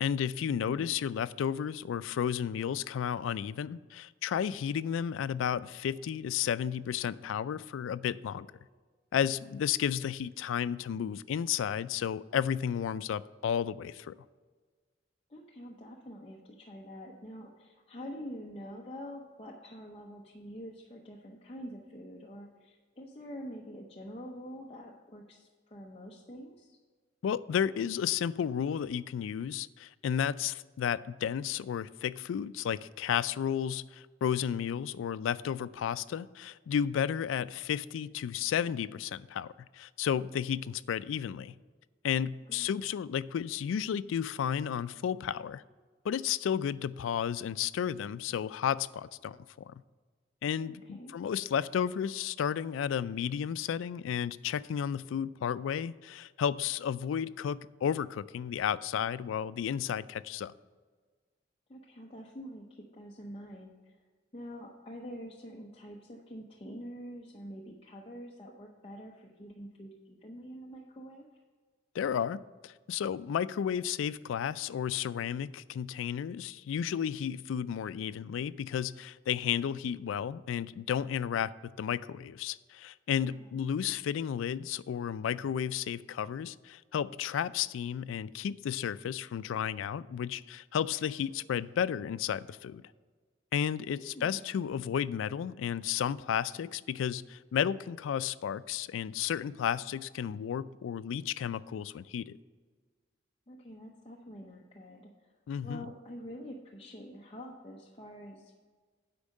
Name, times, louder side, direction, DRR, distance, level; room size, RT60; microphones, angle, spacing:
voice 1, 0.0-8.5 9.1-14.1 27.2-41.6 42.0-45.6 46.0-49.4 49.7-49.8 50.4-60.5 71.9-92.8 93.5-102.4 105.5-105.9, left 8 dB, 90° left, 17 dB, 0.3 m, -32 dB
voice 2, 15.3-26.8 42.5-42.7 50.7-51.1 61.7-64.0 64.3-71.3 83.2-83.7 93.9-94.4 103.5-105.3 105.6-108.6, equal, 30° left, -1 dB, 0.6 m, -46 dB
8.5 x 5.3 x 6.4 m, 1.5 s
head